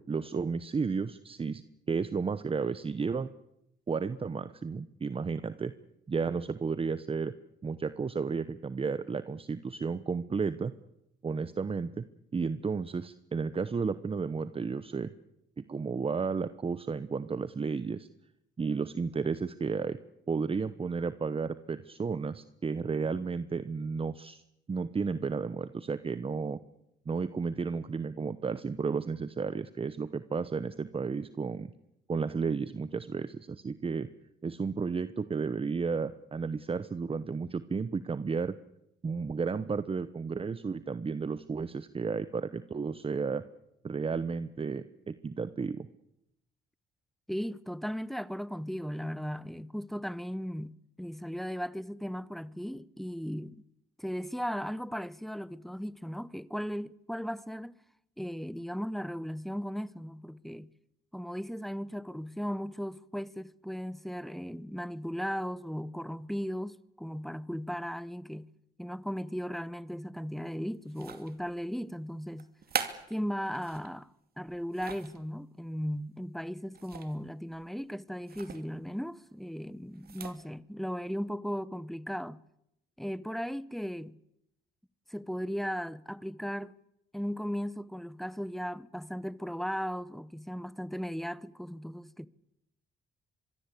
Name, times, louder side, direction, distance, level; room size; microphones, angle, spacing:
voice 1, 0.1-3.3 3.9-5.7 6.1-7.3 7.6-10.7 11.2-12.1 12.3-15.1 15.6-18.1 18.6-20.0 20.3-24.4 24.7-26.6 27.1-31.7 32.1-34.1 34.4-38.5 39.0-43.4 43.8-45.9, right 5 dB, 30° right, 1.0 m, -33 dB
voice 2, 47.3-53.6 54.0-57.8 58.2-60.7 61.1-68.5 68.8-72.5 73.1-74.1 74.4-82.4 83.0-84.1 85.1-86.7 87.1-92.3, equal, ahead, 0.9 m, -37 dB
sound 1, 70.9-71.5 72.4-73.9 74.5-75.2 76.7-77.3 77.5-77.7 78.3-78.6 79.9-80.4, right 6 dB, 50° right, 2.7 m, -40 dB
25.0 x 22.0 x 8.4 m
cardioid pair, 90°, 20 cm